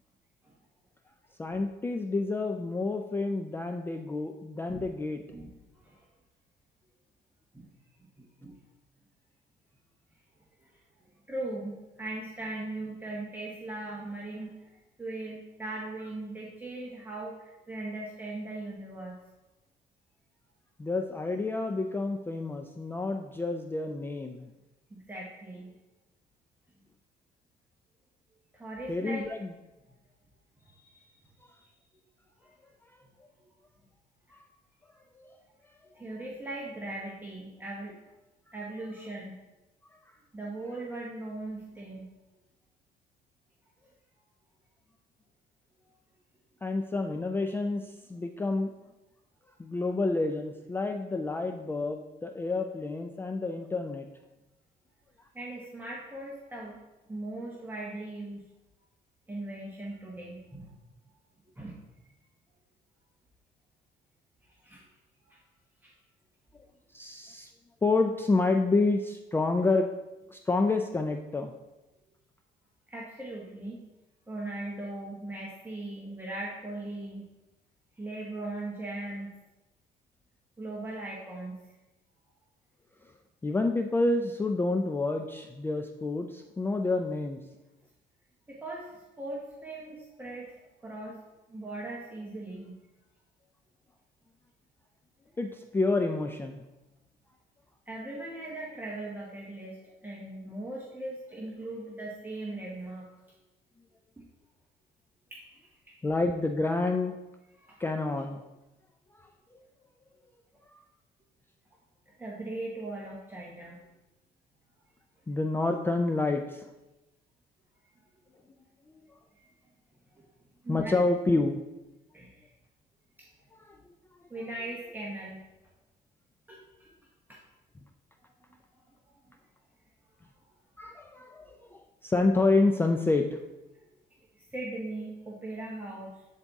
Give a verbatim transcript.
Scientists deserve more fame than they go than they get. True, Einstein, Newton, Tesla, Marie Curie, Darwin, they changed how we understand the universe. This idea become famous, not just their name. Exactly. Theories Theories like like theories like gravity, ev- evolution, the whole world knows them. and some innovations become global legends like the light bulb, the airplanes, and the internet. And smartphones, the most widely used invention today. Sports might be stronger, strongest connector. Absolutely. Ronaldo, Messi, Virat Kohli, LeBron James, global icons. Even people who don't watch their sports know their names. Because sports fame spreads across borders easily. It's pure emotion. Everyone has a travel bucket list, and most lists include the same landmarks. Like the Grand Canyon, The Great Wall of China, the Northern Lights, Venice Machu Picchu, Venice Canal, Santorin Sunset, Sydney Opera House,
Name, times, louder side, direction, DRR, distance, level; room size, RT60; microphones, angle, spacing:
voice 1, 1.4-5.2 20.8-24.5 28.9-29.4 34.4-34.5 35.2-35.4 46.6-48.7 49.6-54.1 66.9-67.5 67.8-69.9 70.3-71.5 83.4-87.4 95.4-96.6 106.0-107.2 107.8-108.4 109.2-109.3 110.7-110.8 115.3-116.7 120.7-121.6 123.6-123.8 130.8-133.4, left 3 dB, 15° left, 4 dB, 0.3 m, -28 dB
voice 2, 8.2-8.6 10.6-10.8 11.3-19.2 24.9-25.8 28.5-29.2 30.6-31.1 31.4-31.7 32.4-32.6 35.8-38.0 38.5-39.4 40.3-42.1 55.3-56.8 57.1-58.4 59.3-60.7 61.5-61.8 64.6-64.8 65.3-65.4 65.8-65.9 72.9-73.8 74.3-77.3 78.0-79.3 80.6-81.6 88.5-90.5 90.8-91.2 91.5-92.8 97.9-103.1 104.2-104.3 105.3-106.1 107.6-107.8 112.2-113.8 120.1-120.3 120.6-120.9 122.1-122.5 123.2-123.3 124.3-125.4 126.5-126.9 127.3-127.4 128.5-129.2 130.5-130.6 133.7-133.8 134.4-136.2, right 2 dB, 10° right, -4 dB, 1.0 m, -39 dB
8.4 x 4.0 x 3.5 m, 1.0 s
cardioid pair, 110°, 17 cm